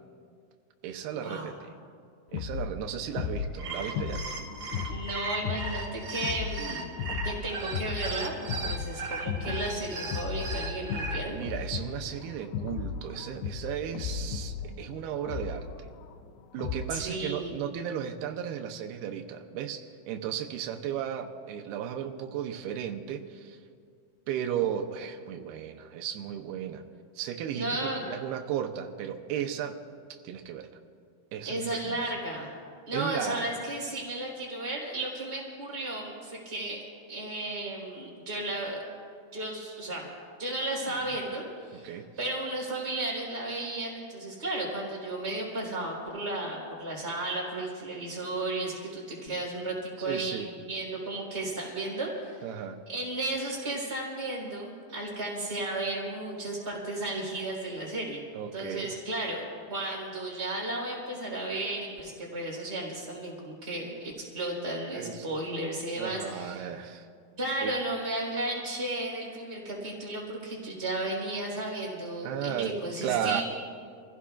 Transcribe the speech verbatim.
Esa la repetí. Esa la re... No sé si la has visto. ¿La viste ya? No, imagínate que, que tengo que verla. Pues es como que la serie favorita a nivel mundial. Mira, es una serie de culto. Esa, esa es, es una obra de arte. Lo que pasa sí. es que no, no tiene los estándares de las series de ahorita, ¿ves? Entonces quizás te va, eh, la vas a ver un poco diferente, pero es eh, muy buena, es muy buena. Sé que dijiste no. que es una corta, pero esa tienes que verla. Esa, esa es larga. No, es sabes que sí me la quiero ver. Lo que me ocurrió fue que eh, yo la, yo, o sea, yo no la estaba viendo. Okay. Pero unos familiares la veían, entonces claro, cuando yo medio pasaba por la, por la sala, por el televisor, y es que tú te quedas un ratico sí, ahí sí. viendo como que están viendo, Ajá. en esos que están viendo alcancé a ver muchas partes álgidas de la serie. Okay. Entonces claro, cuando ya la voy a empezar a ver, pues que redes sociales también como que explotan spoilers y demás. Ah, Claro, no me enganché en el primer capítulo porque yo ya venía sabiendo ah, en qué consistía. Claro.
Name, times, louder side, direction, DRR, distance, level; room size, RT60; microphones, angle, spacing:
voice 1, 0.8-1.8 2.3-4.2 11.3-15.7 16.5-23.6 24.3-26.8 27.2-29.8 30.2-30.7 31.3-32.0 32.9-33.5 40.9-41.0 41.8-42.1 50.0-50.5 52.4-52.8 58.3-58.9 64.9-65.3 66.0-67.1 67.6-67.7 72.2-72.7 73.0-73.4, right 9 dB, 90° right, 4 dB, 2.7 m, -35 dB
sound 1, 2.3-17.1, left 6 dB, 90° left, 2.6 m, -36 dB
sound 2, 3.4-11.2, right 4 dB, 50° right, 2.9 m, -37 dB
voice 2, 4.8-6.9 7.2-11.4 16.9-17.6 27.5-28.1 31.4-32.5 32.9-36.8 37.1-38.8 39.3-40.1 40.4-52.4 52.9-58.2 58.5-59.4 59.7-66.7 67.4-73.4, right 2 dB, 15° right, -4 dB, 3.8 m, -34 dB
28.5 x 15.5 x 2.4 m, 2.2 s
omnidirectional pair, 4.5 m